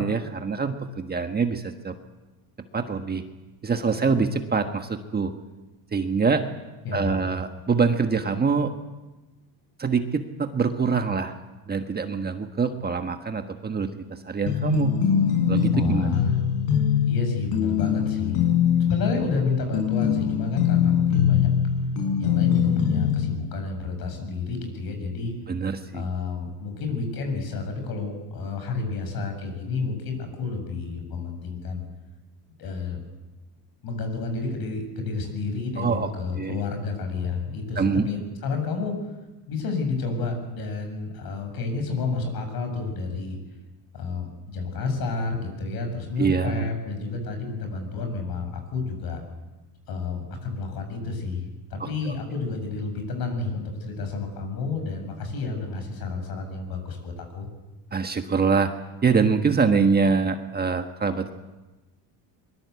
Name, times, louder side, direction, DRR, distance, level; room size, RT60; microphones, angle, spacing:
voice 1, 0.0-1.9 2.7-3.2 3.6-5.3 5.9-6.4 6.9-8.7 9.8-11.4 11.7-14.9 15.5-16.2 25.5-26.1 35.8-36.1 36.4-36.6 37.8-38.0 46.2-46.7 51.8-52.1 57.9-58.7 59.0-61.3, right 5 dB, 20° right, 6 dB, 1.5 m, -24 dB
voice 2, 6.8-7.2 15.7-16.4 17.0-18.5 18.8-21.5 22.2-25.3 25.9-31.8 32.6-33.0 33.8-38.9 39.5-43.4 43.9-49.2 49.9-57.5, left 4 dB, 55° left, 5 dB, 7.8 m, -30 dB
sound 1, 14.5-23.3, left 8 dB, 70° left, 5.6 m, -22 dB
23.5 x 22.5 x 8.3 m, 1.1 s
cardioid pair, 130°, 42 cm